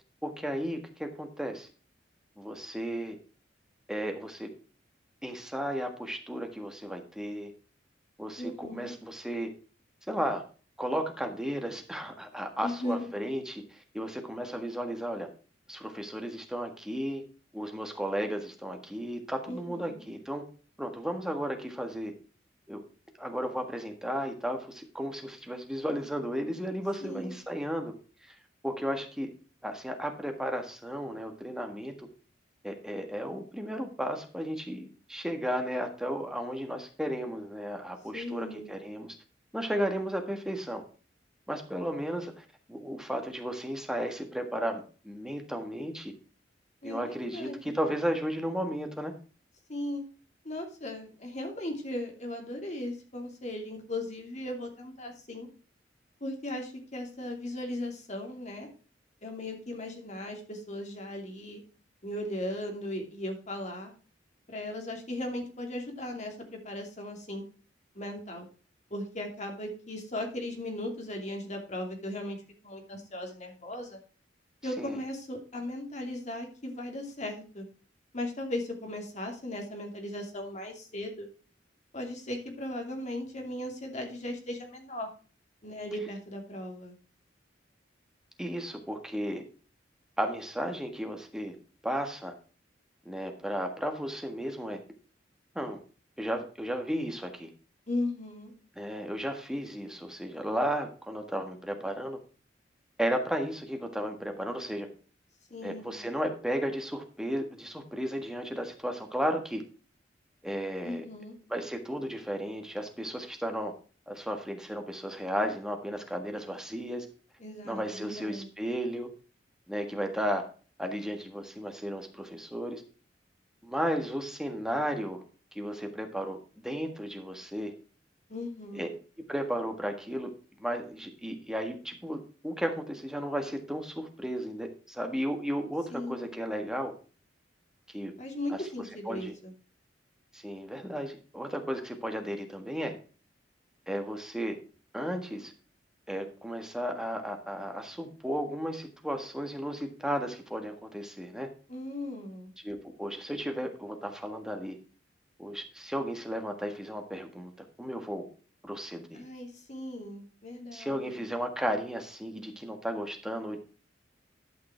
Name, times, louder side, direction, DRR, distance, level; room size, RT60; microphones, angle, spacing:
voice 1, 0.2-1.7 2.4-3.2 3.9-4.5 5.2-7.5 8.2-9.5 10.1-10.4 10.8-15.3 15.7-17.2 17.5-20.4 20.8-22.1 22.7-22.8 23.2-27.9 28.2-28.4 28.6-29.3 29.6-32.1 32.6-39.1 39.5-40.8 41.5-46.1 46.8-49.1 74.8-75.0 88.4-89.4 90.2-91.5 91.8-92.4 93.0-94.8 95.5-95.8 96.2-97.5 98.7-102.2 103.0-104.9 105.6-109.6 110.4-111.0 111.5-113.7 114.1-117.1 117.6-119.1 119.7-120.4 120.8-122.8 123.6-125.2 125.5-127.7 128.7-128.9 129.3-130.3 130.6-136.9 137.9-138.1 138.5-138.6 139.0-139.3 140.3-142.9 143.9-144.6 144.9-145.5 146.1-151.5 152.6-154.8 155.4-157.5 157.8-158.3 158.6-159.2 160.7-163.6, equal, 5° right, 4 dB, 1.6 m, -34 dB
voice 2, 8.4-8.9 12.6-13.1 19.5-20.0 27.0-27.3 38.1-38.7 46.8-48.0 49.7-50.0 50.4-55.5 56.2-58.7 59.2-61.6 62.0-63.9 64.5-67.4 67.9-68.5 68.9-72.4 72.6-74.0 74.6-77.6 78.1-81.3 81.9-85.1 85.6-86.9 97.9-98.5 105.5-106.0 110.8-111.3 117.4-118.5 128.3-128.8 135.9-136.3 138.2-139.5 151.7-152.5 159.1-161.2, left 1 dB, 40° left, 2 dB, 2.8 m, -37 dB
11.5 x 5.8 x 4.5 m, 0.37 s
head